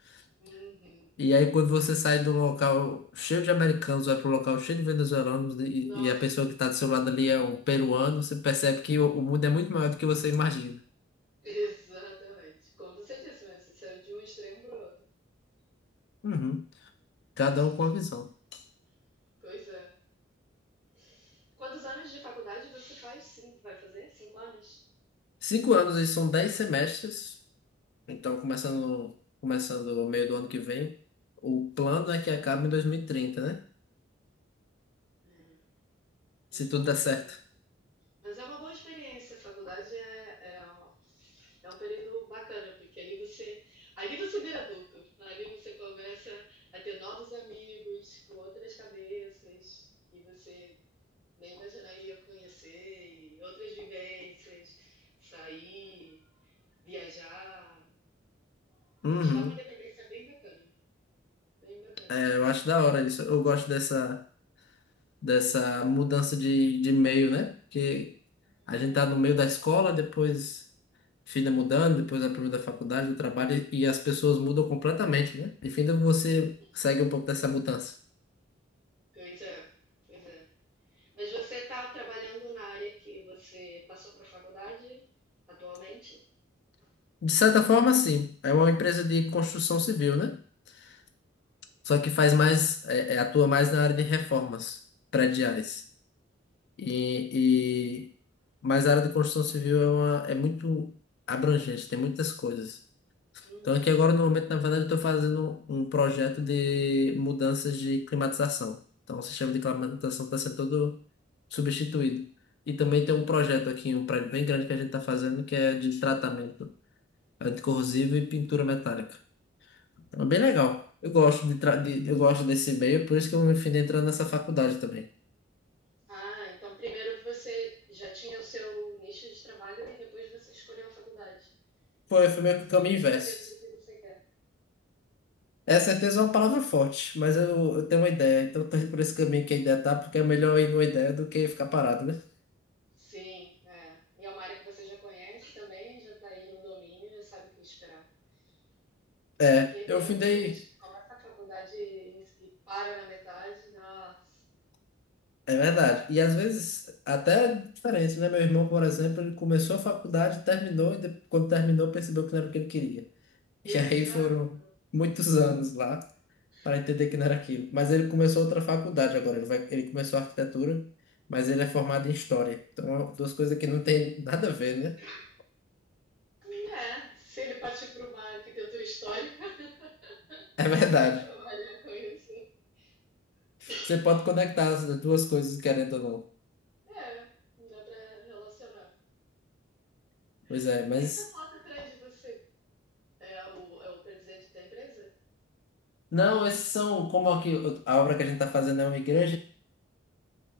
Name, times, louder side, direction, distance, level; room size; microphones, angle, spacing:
voice 1, 0.4-1.1 5.7-6.2 11.4-15.1 17.5-17.7 19.4-19.9 20.9-24.8 35.2-35.6 36.5-37.3 38.2-49.9 50.1-50.8 51.4-56.2 56.8-57.9 59.2-60.7 61.6-62.3 68.6-69.1 75.0-75.3 76.3-76.5 79.1-79.7 80.1-80.5 81.0-85.0 85.5-86.2 103.4-104.2 126.1-131.5 132.8-134.2 143.0-148.0 149.5-154.2 163.6-164.7 166.5-166.7 175.0-175.3 176.4-180.5 181.0-182.5 182.8-182.9 183.7-184.2 186.9-187.3 187.6-188.9 190.5-192.4 193.2-195.1, right 1 dB, 10° right, 1.0 m, -43 dB
voice 2, 1.2-10.8 16.2-16.6 17.4-18.3 25.4-27.3 28.1-29.1 29.4-31.0 31.4-33.6 36.5-37.4 59.0-59.5 62.1-64.2 65.2-68.1 68.7-70.6 71.3-77.9 87.2-90.4 91.9-94.8 95.1-95.8 96.8-98.1 98.6-100.9 101.3-102.8 103.6-108.8 109.1-111.0 111.5-112.3 112.7-116.7 117.4-119.2 120.1-125.1 132.1-133.3 135.7-142.2 149.4-150.5 155.5-156.8 157.1-163.1 163.7-164.6 164.9-166.1 166.7-170.9 171.3-175.0 180.6-181.2 183.9-186.3 190.5-191.2 196.1-199.4, left 5 dB, 60° left, 0.3 m, -26 dB
2.5 x 2.1 x 3.3 m
head